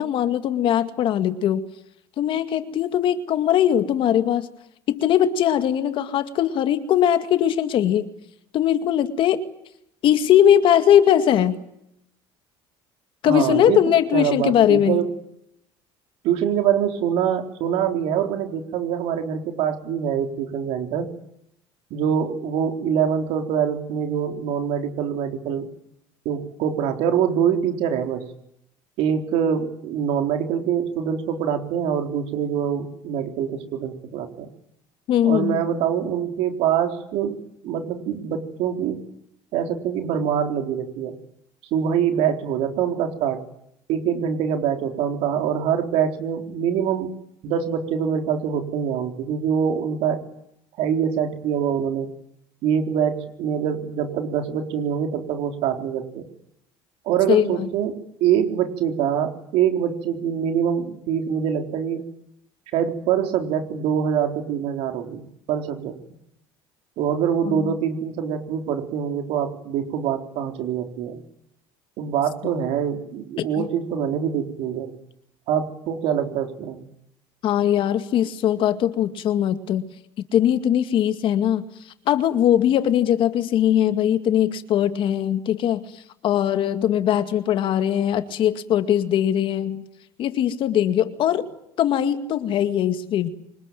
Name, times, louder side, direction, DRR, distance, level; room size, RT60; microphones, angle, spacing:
voice 1, 0.0-1.6 2.2-4.5 4.9-8.1 8.5-9.4 10.0-11.6 13.2-15.0 35.1-35.6 57.3-57.7 67.5-67.7 73.6-73.7 77.4-79.9 80.3-81.7 82.1-89.8 90.2-91.5 91.8-93.3, left 10 dB, 55° left, 10 dB, 2.1 m, -20 dB
voice 2, 13.2-15.1 16.2-21.1 21.9-25.7 26.2-28.3 29.0-34.5 35.2-37.4 37.6-39.0 39.5-41.2 41.7-43.5 43.9-47.1 47.4-50.2 50.8-52.1 52.6-56.3 57.1-62.1 62.7-66.0 67.0-71.2 72.0-74.9 75.5-76.8, right 8 dB, 70° right, 5 dB, 4.1 m, -24 dB
25.0 x 21.0 x 9.2 m, 0.76 s
supercardioid pair, 110°, 10 cm